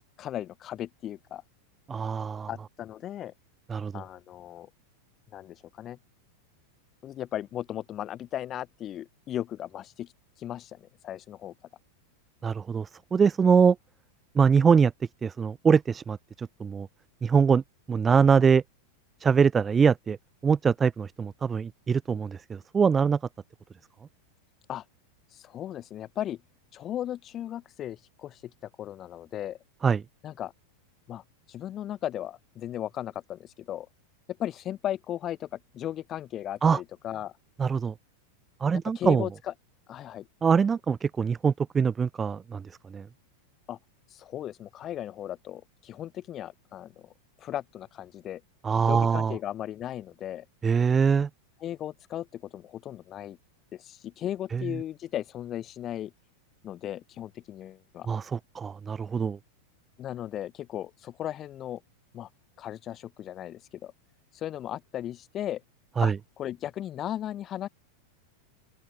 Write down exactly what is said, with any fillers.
かなりの壁っていうか、あっああ、たので、なるほど。あの、なんでしょうかね。その時やっぱりもっともっと学びたいなっていう意欲が増してききましたね、最初の方から。なるほど。そこでその、まあ、日本にやってきて、その、折れてしまって、ちょっともう、日本語、もうなあなあで喋れたらいいやって思っちゃうタイプの人も多分いいると思うんですけど、そうはならなかったってことですか？あ、そうですね。やっぱりちょうど中学生引っ越してきた頃なので、はい。なんか、まあ、自分の中では全然分かんなかったんですけど、やっぱり先輩後輩とか上下関係があったあ、りとか、なるほど。あれやっぱなんかも敬語を使はいはい。あれなんかも結構日本特有の文化なんですかね？あ、そうです。もう海外の方だと、基本的にはあの、フラットな感じで、上下関係ああ、があまりないので、へえ、敬語を使うってこともほとんどないですし、敬語っへえ。ていう自体存在しないので、基本的には。あ、そっか、なるほど。なので、結構そこら辺の、まあ、カルチャーショックじゃないですけど、そういうのもあったりして、あ、はい。これ逆になあなあに話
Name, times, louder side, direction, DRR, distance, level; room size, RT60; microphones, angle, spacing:
voice 1, 0.2-1.4 2.5-3.3 3.9-4.7 5.3-6.0 7.0-11.5 24.7-24.8 25.3-26.4 26.7-28.4 28.8-29.6 30.2-30.5 31.1-33.9 34.4-37.4 38.9-39.5 39.9-40.3 43.7-43.8 44.1-47.1 47.4-48.4 48.9-50.5 51.6-53.4 53.7-56.1 56.6-58.1 60.0-61.8 62.1-62.3 62.6-63.9 64.3-65.6 66.0-67.7, left 11 dB, 30° left, 3.7 m, -36 dB
voice 2, 1.9-2.5 3.7-3.9 12.4-13.7 14.3-14.9 15.2-16.9 17.2-17.6 17.9-18.6 19.2-20.2 20.4-23.2 29.8-30.0 36.6-36.8 37.6-37.9 38.6-39.2 40.4-42.6 42.9-43.0 48.6-49.3 50.6-51.3 54.5-54.6 58.1-58.2 58.5-59.4 66.0-66.1, right 6 dB, 20° right, 1.3 m, -23 dB
open air
figure-of-eight pair, 90°, 0 cm